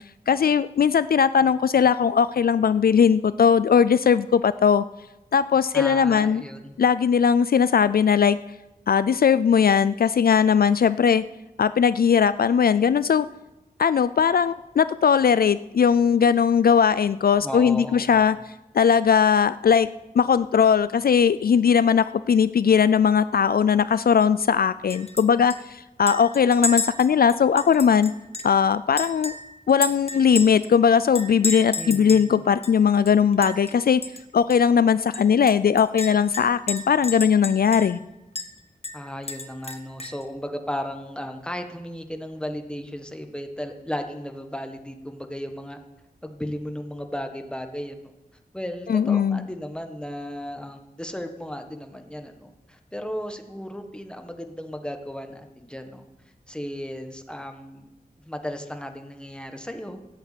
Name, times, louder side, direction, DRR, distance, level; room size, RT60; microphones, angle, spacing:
voice 1, 0.3-4.8 5.3-6.4 6.8-8.4 8.9-11.2 11.6-13.3 13.8-18.4 18.7-19.9 20.1-28.1 28.4-29.3 29.7-34.0 34.3-38.0 48.9-49.4, left 7 dB, 70° left, 15 dB, 0.4 m, -19 dB
voice 2, 5.7-6.7 17.4-18.3 31.7-32.4 38.9-45.8 46.2-48.1 48.5-56.0 56.5-57.9 58.2-60.0, equal, 5° left, 5 dB, 1.5 m, -35 dB
Chink clink, 24.9-25.2 25.5-25.6 26.1-28.6 29.0-30.7 31.1-32.3 32.6-32.7 33.1-33.7 34.0-34.2 34.5-34.6 35.1-38.0 38.4-38.5 38.8-40.2, left 2 dB, 40° left, 1.3 m, -32 dB
15.0 x 8.1 x 8.5 m, 1.0 s
wide cardioid pair, 95°, 16 cm